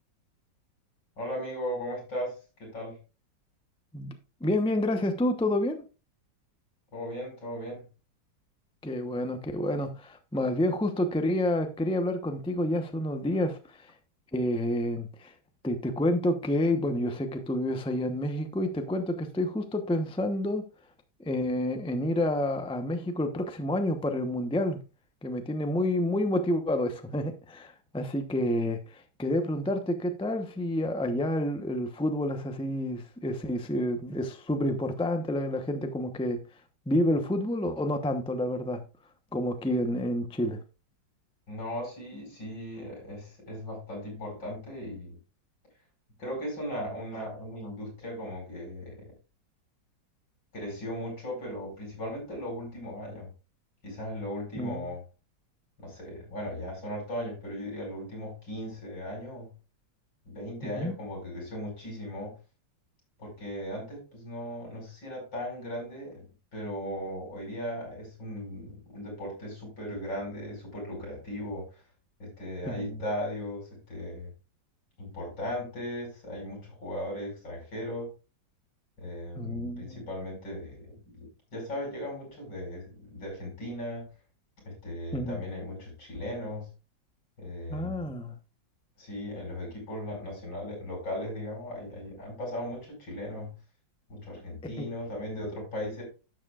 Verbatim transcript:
Hola amigo, ¿cómo estás? ¿Qué tal? Bien, bien, gracias. ¿Tú? ¿Todo bien? ¿Todo bien? ¿Todo bien? Qué bueno, qué bueno. Más bien justo quería, quería hablar contigo ya hace unos días. Eh, te, te cuento que, bueno, yo sé que tú vives allá en México y te cuento que estoy justo pensando eh, en ir a, a México el próximo año para el Mundial, que me tiene muy, muy motivado eso. Así que quería preguntarte qué tal si a- allá el, el fútbol es así, es es- es súper importante, la, la gente como que vive el fútbol o, o no tanto, la verdad, como aquí en, en Chile. No, sí, sí, es, es bastante importante y creo que es una, una, una industria como que creció mucho, pero principalmente en los últimos años. Quizás en los Mm. últimos, no sé, bueno, ya son hartos años, pero yo diría en los últimos quince años, veinte años, Ujú. como que creció muchísimo, porque antes pues no, no sé si era tan grande, pero hoy día es un, un deporte súper grande, súper lucrativo. Este, hay Mm. estadios, este, importantes, hay muchos jugadores extranjeros, eh, Mm. principalmente de, ya sabes, llegan muchos de, de Argentina, este, Ujú. también hay muchos chilenos. eh, Ah, sí, en los equipos na- nacionales, locales, digamos, hay, hay- han pasado muchos chilenos, muchos argentinos, también de otros países.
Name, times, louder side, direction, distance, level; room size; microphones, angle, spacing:
voice 1, 1.2-3.0 6.9-7.8 41.5-45.2 46.2-49.1 50.5-53.3 53.8-55.0 55.8-59.5 60.3-62.3 63.2-66.3 66.5-71.8 72.2-74.3 75.0-78.1 79.0-84.1 84.7-86.7 87.4-88.1 89.0-93.5 94.1-96.0, equal, 75° left, 6.2 m, -37 dB
voice 2, 4.4-5.9 8.8-13.9 14.3-15.3 15.6-20.6 21.2-24.8 25.2-36.4 36.9-38.8 39.3-40.6 54.6-54.9 60.8-61.0 72.6-73.0 79.4-80.1 85.1-85.4 87.7-88.3 94.8-94.9, left 1 dB, 5° left, 0.4 m, -29 dB
12.0 x 7.4 x 2.4 m
omnidirectional pair, 2.0 m